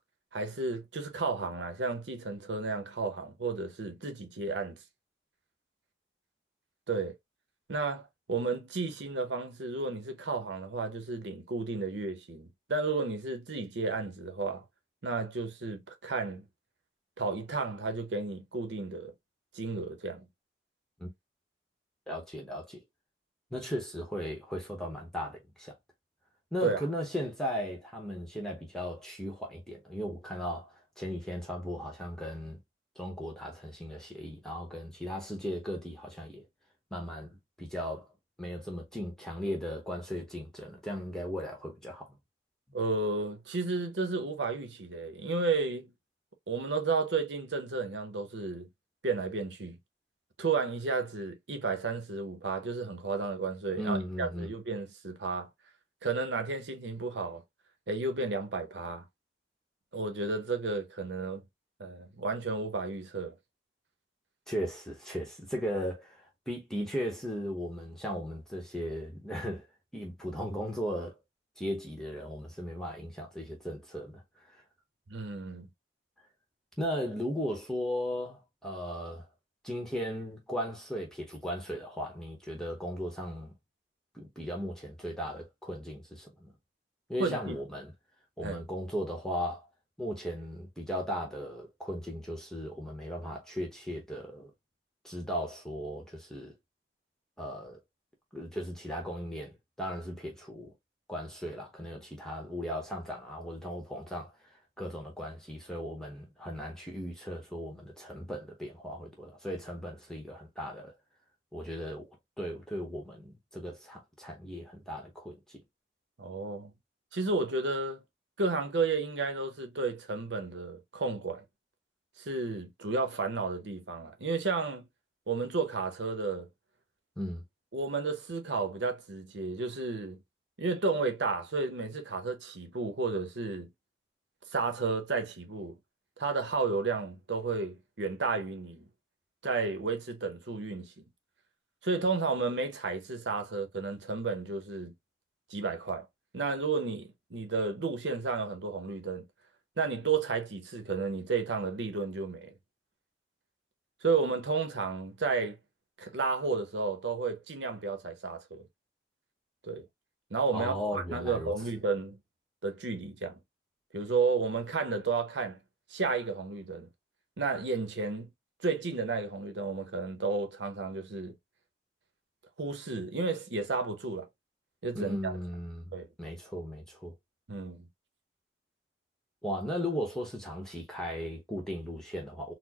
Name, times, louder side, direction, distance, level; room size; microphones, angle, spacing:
voice 1, 0.3-4.8 6.9-7.1 7.7-14.6 15.0-16.4 17.2-19.1 19.5-20.3 26.6-26.8 42.7-45.9 46.5-48.7 49.0-49.8 50.4-55.5 56.0-57.4 57.9-59.0 59.9-61.4 61.8-63.4 75.1-75.7 87.2-87.6 88.4-88.6 116.2-116.7 117.1-118.0 118.4-121.4 122.2-124.8 125.3-126.5 127.7-130.2 130.6-133.7 134.5-135.8 136.2-138.8 139.4-141.0 141.8-144.9 145.5-146.1 146.3-149.3 149.8-152.5 154.0-155.6 156.0-158.7 159.6-159.9 160.3-162.2 162.6-163.4 163.9-165.6 165.9-166.9 167.4-168.3 168.6-171.3 172.6-174.3 174.8-175.3 175.9-176.1 177.5-177.9, right 4 dB, 80° right, 0.8 m, -32 dB
voice 2, 22.1-22.8 23.5-25.8 26.5-32.6 33.0-36.4 36.9-38.1 38.4-42.2 53.7-54.5 64.5-69.7 69.9-71.2 71.6-74.6 76.8-79.3 79.6-83.5 84.1-86.5 87.1-87.9 88.4-89.7 90.0-94.5 95.0-96.5 97.4-97.8 98.3-100.7 101.1-104.5 104.8-110.9 111.5-115.6 127.2-127.4 160.5-161.5 174.9-177.1 179.4-182.5, equal, 5° left, 0.8 m, -37 dB
4.2 x 2.0 x 2.8 m
head